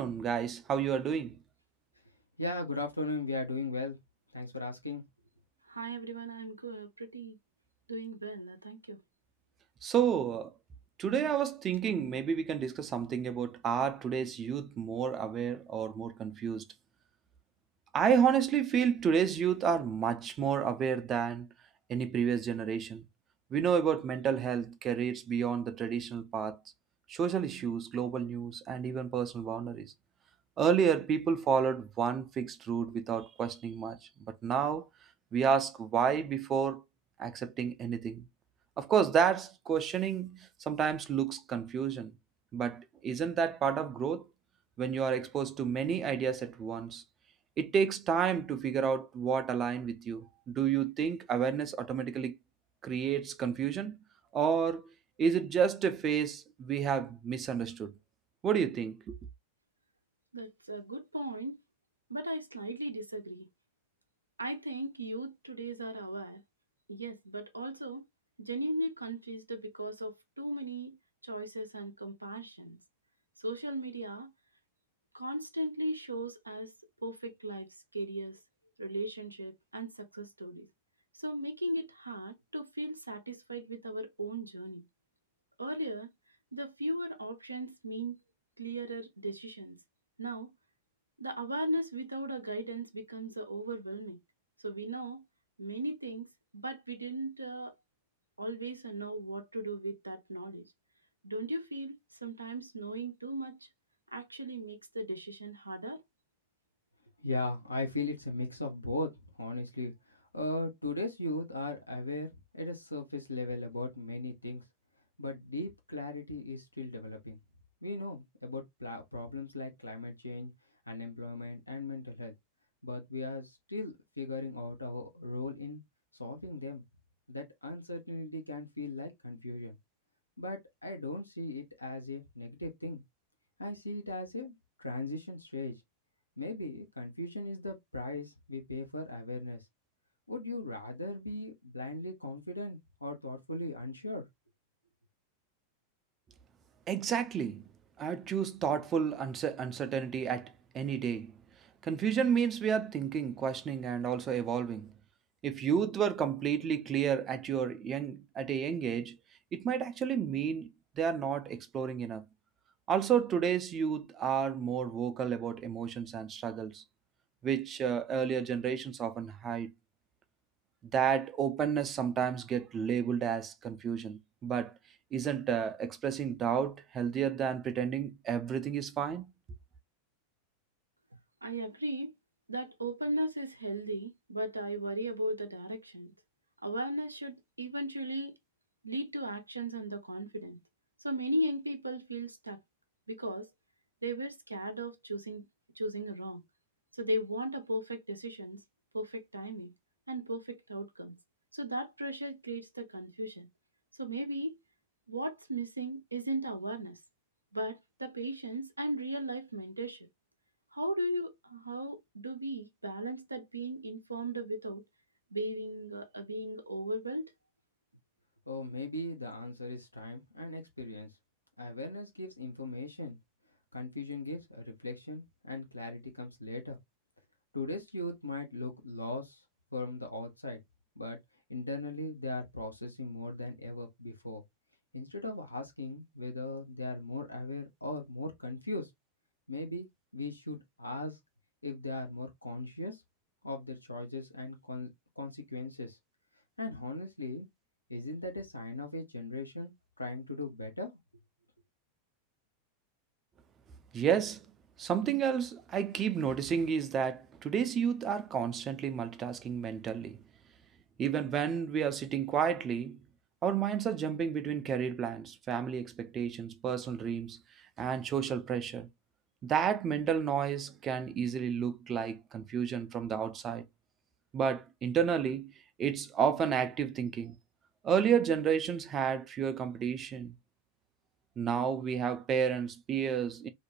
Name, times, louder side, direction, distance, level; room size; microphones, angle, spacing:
voice 1, 0.0-1.4 9.8-10.5 11.0-16.6 17.9-21.5 21.9-23.0 23.5-26.6 27.1-29.9 30.6-34.0 34.3-34.9 35.3-36.8 37.2-38.3 38.8-42.1 42.5-44.2 44.8-47.0 47.6-52.4 52.8-54.0 54.3-54.8 55.2-57.9 58.4-59.2 146.9-147.7 148.0-151.3 151.8-154.9 155.4-159.2 159.5-160.7 161.0-162.2 162.9-166.8 167.4-169.7 170.9-174.7 175.1-179.3 253.9-254.5 254.8-260.2 261.0-263.0 263.4-267.4 267.8-268.9 269.4-273.6 274.3-275.5 275.8-277.4 277.8-280.4 281.4-283.5, right 7 dB, 25° right, 0.4 m, -31 dB
voice 2, 2.4-4.0 4.3-5.0 107.2-109.1 109.4-112.3 112.5-114.6 115.2-117.4 117.8-120.5 120.9-122.3 122.8-125.8 126.2-126.8 127.3-129.8 130.4-133.0 133.6-135.8 136.4-139.7 140.3-144.2 218.5-221.1 221.6-223.2 223.7-226.8 227.5-229.4 229.7-230.6 231.0-231.2 231.5-234.4 234.9-238.9 239.5-239.9 240.1-241.2 241.6-243.0 243.4-244.9 245.2-246.0 246.6-247.5 247.9-251.0, left 2 dB, 85° left, 0.5 m, -38 dB
voice 3, 5.7-7.4 7.9-9.0 60.3-61.6 62.1-63.5 64.4-66.4 66.9-68.0 68.4-70.9 71.2-72.8 73.4-74.3 75.1-76.7 77.0-77.7 77.9-78.4 78.8-80.7 81.2-84.8 85.6-86.1 86.5-88.1 88.6-89.8 90.2-90.5 91.2-94.2 94.6-95.2 95.6-96.3 96.5-97.7 98.4-100.6 101.2-102.0 102.2-103.6 104.1-106.0 181.4-182.1 182.5-186.1 186.6-188.3 188.8-190.6 191.0-192.6 193.1-193.5 194.0-195.4 195.8-196.4 196.9-198.6 198.9-199.7 200.1-201.2 201.5-203.5 204.0-204.6 205.1-207.0 207.5-210.0 210.7-214.8 215.3-217.2, right 1 dB, 85° right, 0.5 m, -37 dB
2.5 x 2.2 x 2.9 m
figure-of-eight pair, 90°, 0 cm